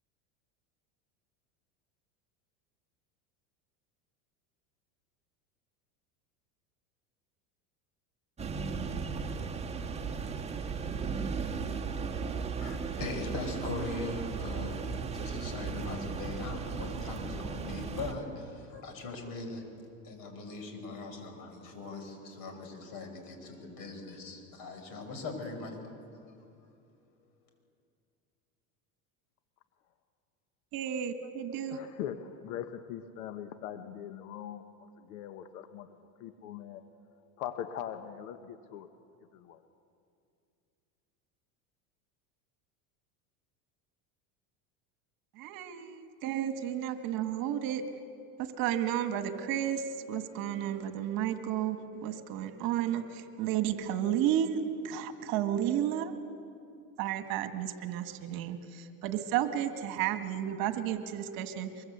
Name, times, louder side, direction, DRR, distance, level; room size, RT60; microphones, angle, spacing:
sound 1, 8.4-18.1, right 5 dB, 15° right, 2.2 m, -36 dB
voice 1, 12.2-19.7 20.0-25.9, left 3 dB, 50° left, 5 dB, 6.0 m, -40 dB
voice 2, 30.7-31.8 45.4-47.8 48.4-56.1 57.0-61.8, right 10 dB, 55° right, 7 dB, 1.9 m, -32 dB
voice 3, 31.7-35.9 36.2-36.8 37.4-38.9 39.3-39.6, left 10 dB, 80° left, 8 dB, 1.3 m, -41 dB
24.0 x 22.5 x 8.2 m, 2.5 s
supercardioid pair, 125°, 42 cm